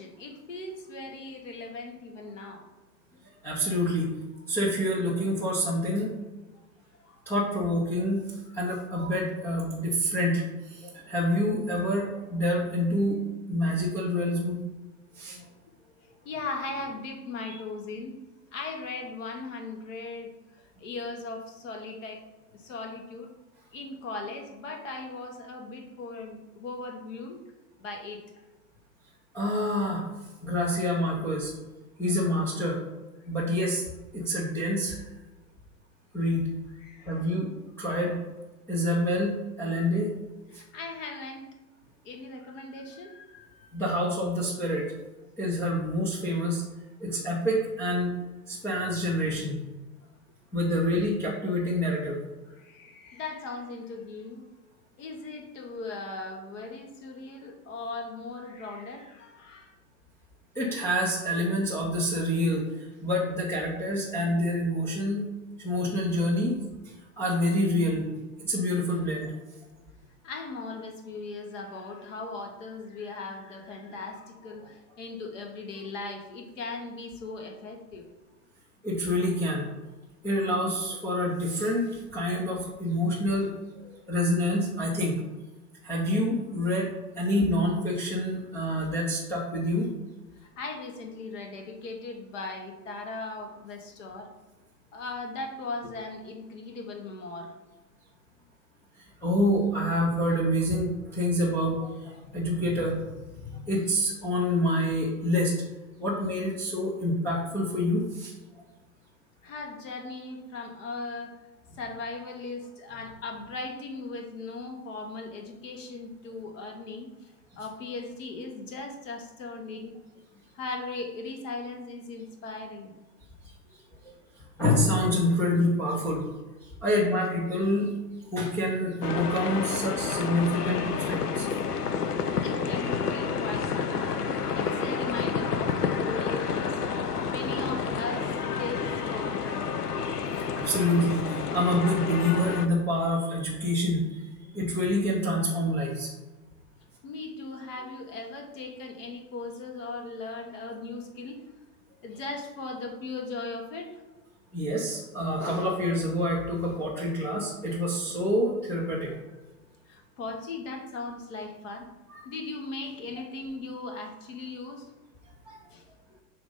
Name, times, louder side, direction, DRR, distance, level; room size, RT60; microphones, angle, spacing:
voice 1, 0.0-2.7 6.9-7.2 11.1-11.2 16.0-18.2 18.5-23.3 23.7-27.4 27.8-28.2 36.8-37.2 40.5-41.5 42.0-43.7 52.5-54.5 55.0-59.8 68.1-68.2 70.2-78.1 90.4-94.3 94.9-97.6 109.4-111.4 111.8-117.3 117.6-119.9 120.5-123.0 132.4-136.8 137.3-139.8 147.0-151.4 152.0-154.0 159.9-161.9 162.2-164.9 165.7-165.8, left 3 dB, 50° left, 3 dB, 1.4 m, -38 dB
voice 2, 3.4-4.1 4.5-6.1 7.3-13.2 13.5-14.6 15.2-15.5 17.5-17.6 29.3-30.0 30.4-31.5 32.0-32.8 33.3-33.8 34.1-35.0 36.1-36.5 37.0-37.5 37.8-38.2 38.7-40.1 40.5-40.6 43.7-44.9 45.4-46.6 47.0-48.2 48.5-49.6 50.5-52.2 60.6-65.3 65.6-66.5 66.9-68.1 68.4-69.3 78.8-79.7 80.2-83.5 83.8-85.2 85.8-89.9 99.2-103.0 103.4-105.5 106.0-108.3 124.6-126.2 126.8-127.9 128.3-131.6 140.5-146.1 154.5-159.2 162.1-162.2 165.5-165.6, left 1 dB, 5° left, -5 dB, 0.4 m, -27 dB
sound 1, 129.0-142.7, left 6 dB, 75° left, 0.7 m, -30 dB
6.6 x 2.6 x 5.5 m, 1.2 s
figure-of-eight pair, 100°, 47 cm